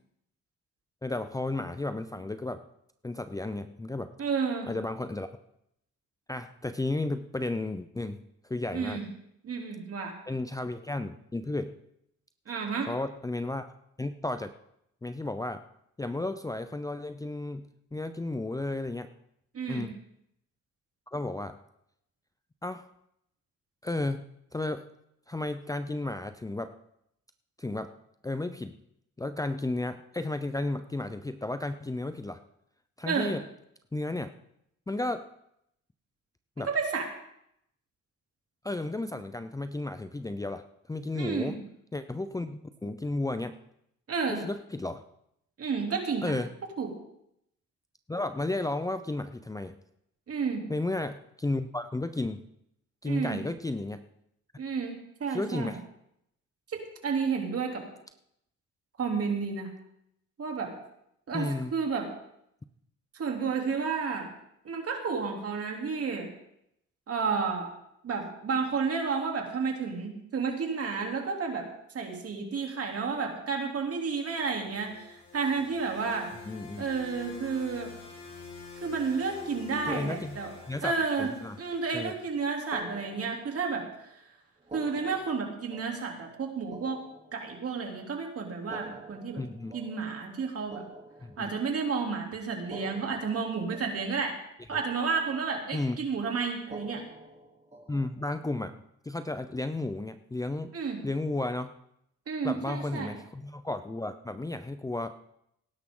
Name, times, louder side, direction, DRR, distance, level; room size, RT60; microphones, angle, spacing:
voice 1, 1.0-2.6 3.0-4.1 4.7-5.3 6.3-9.0 10.3-11.7 12.9-13.6 14.0-14.5 15.0-15.6 16.0-17.6 17.9-19.1 19.7-20.0 21.1-21.6 22.6-22.9 23.8-24.2 24.5-24.9 25.3-26.7 27.6-27.9 28.2-28.8 29.2-32.4 33.0-33.4 33.9-34.3 34.9-35.3 36.6-36.7 38.6-41.6 41.9-43.6 44.3-45.0 46.2-46.5 48.1-49.8 50.7-52.4 53.0-54.0 55.3-55.8 61.3-61.7 76.5-76.8 79.9-80.4 80.7-81.6 81.9-82.1 89.4-89.7 91.2-91.5 95.7-96.0 97.9-98.8 99.0-100.8 101.0-101.7 102.4-105.1, left 2 dB, 10° left, 10 dB, 0.6 m, -33 dB
voice 2, 4.2-4.7 8.7-9.0 9.4-10.2 12.5-12.9 19.5-19.9 33.0-33.3 36.6-37.1 41.1-41.6 44.1-44.5 45.6-46.4 46.8-46.9 50.3-50.7 53.0-53.4 54.6-55.7 56.7-57.9 59.0-59.7 60.4-60.8 61.3-62.1 63.1-64.3 64.6-66.3 67.1-67.7 68.0-71.7 71.9-76.3 76.8-77.9 78.8-80.6 80.8-84.2 84.7-87.0 87.3-89.4 89.7-90.8 91.4-94.3 94.7-97.0 100.7-101.0 102.3-103.1, right 5 dB, 50° right, 2 dB, 3.2 m, -31 dB
sound 1, 74.3-82.5, left 4 dB, 75° left, 4.9 m, -47 dB
sound 2, 82.7-84.0 84.6-87.9 88.6-91.9 92.6-94.4 94.7-95.8 96.6-98.4, right 2 dB, 20° right, 2.9 m, -48 dB
18.5 x 11.0 x 3.8 m, 0.77 s
cardioid pair, 90°, 30 cm